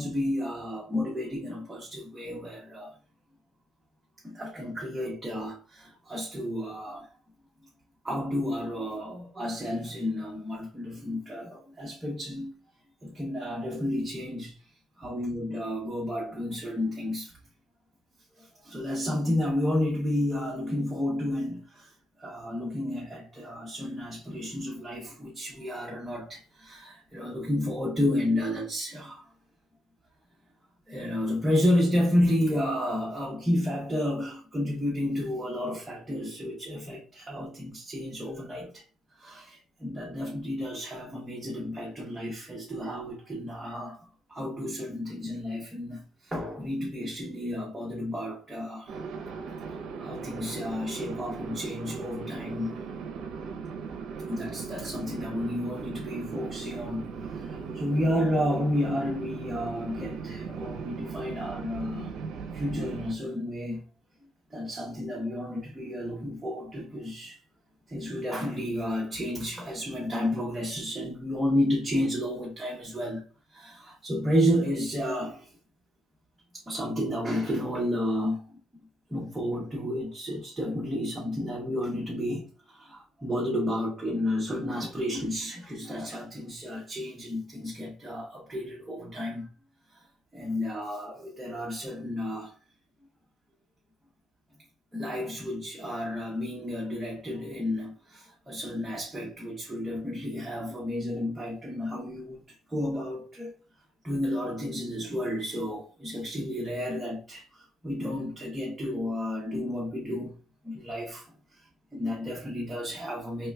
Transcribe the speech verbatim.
to be uh, motivating in a positive way where uh, that can create uh, us to uh, outdo our uh, ourselves in uh, multiple different uh, aspects, and it can uh, definitely change how we would uh, go about doing certain things. So that's something that we all need to be uh, looking forward to, and uh, looking at, at uh, certain aspirations of life which we are not, you know, looking forward to, and uh, that's uh, you know, the pressure is definitely uh, a key factor contributing to a lot of factors which affect how things change overnight, and that definitely does have a major impact on life as to how it can uh, outdo certain things in life, and uh, we need to be extremely uh, bothered about uh, how things uh, shape up and change over time. That's that's something that we all need to be focusing on. So we are uh, who we are, and we uh, get or we define our uh, future in a certain way. That's something that we all need to be uh, looking forward to, because things will definitely uh, change as when time progresses, and we all need to change along with time as well. So pressure is uh, something that we can all uh, look forward to. It's it's definitely something that we all need to be bothered about in uh, certain aspirations, because that's how things uh, change and things get uh, updated over time. And uh, there are certain uh, lives which are uh, being uh, directed in a certain aspect, which will definitely have a major impact on how you would go about uh, doing a lot of things in this world. So it's extremely rare that we don't uh, get to uh, do what we do in life, and that definitely does have a major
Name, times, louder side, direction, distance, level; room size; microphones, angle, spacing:
voice 1, 0.0-3.0 4.2-7.1 8.0-12.5 13.0-14.7 15.0-17.4 18.4-21.9 22.2-29.3 30.9-38.8 39.2-49.3 49.7-52.9 54.2-62.1 62.5-63.8 64.5-67.4 67.9-75.5 76.7-78.5 79.1-89.5 89.9-90.1 90.3-92.6 94.9-102.4 102.7-103.5 104.0-110.3 110.6-113.5, left 1 dB, 10° right, 0.7 m, -31 dB
sound 1, 48.9-63.1, right 5 dB, 55° right, 0.6 m, -38 dB
4.5 x 3.1 x 2.3 m
cardioid pair, 155°, 0 cm